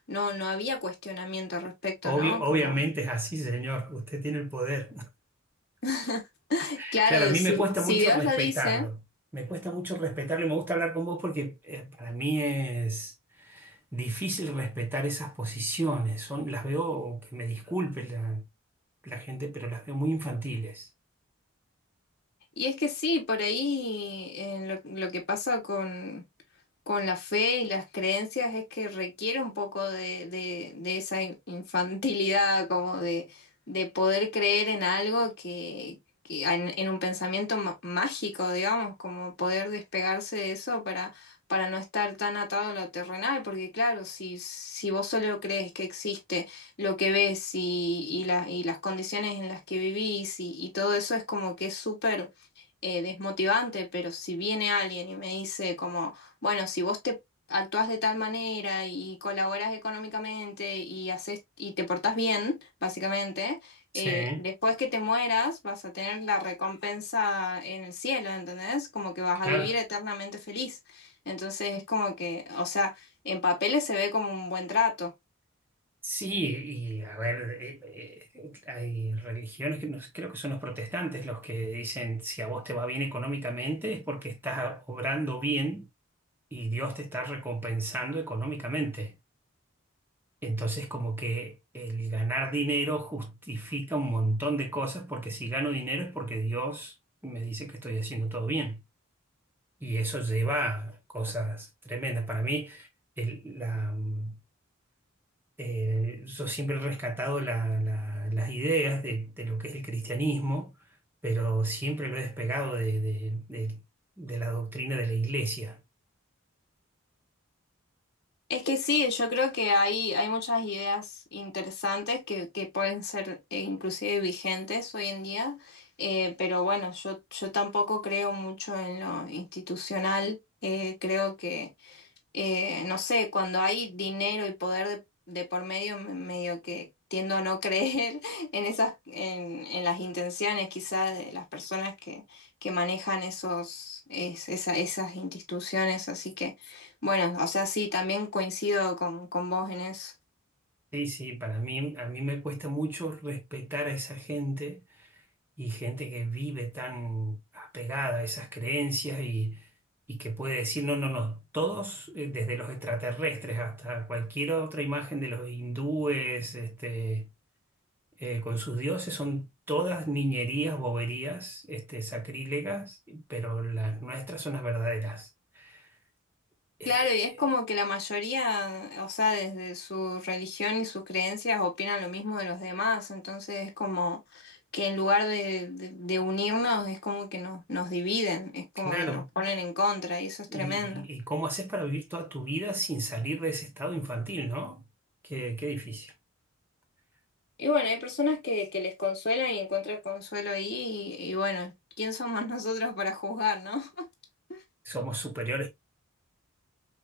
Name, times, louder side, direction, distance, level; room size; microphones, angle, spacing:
voice 1, 0.1-2.8 5.8-6.2 6.5-7.6 7.9-8.9 22.6-26.2 26.9-36.0 36.3-52.3 52.8-57.2 57.5-72.9 73.2-75.1 118.5-130.4 130.6-132.0 132.3-135.0 135.3-150.1 176.8-191.1 197.6-204.1 204.5-204.6, left 3 dB, 50° left, 1.1 m, -30 dB
voice 2, 2.0-5.1 6.8-9.0 9.3-13.1 13.4-18.4 19.0-20.9 64.0-64.4 69.4-69.7 76.0-85.9 86.5-89.1 90.4-96.9 97.2-98.8 99.8-102.9 103.2-104.4 105.6-110.7 111.2-113.8 114.2-115.8 150.9-155.1 155.6-159.7 160.1-167.3 168.2-175.3 175.5-175.9 176.8-177.1 188.8-189.2 190.5-194.8 195.2-196.1 204.8-205.7, right 1 dB, 10° right, 1.0 m, -32 dB
5.0 x 3.0 x 2.4 m
head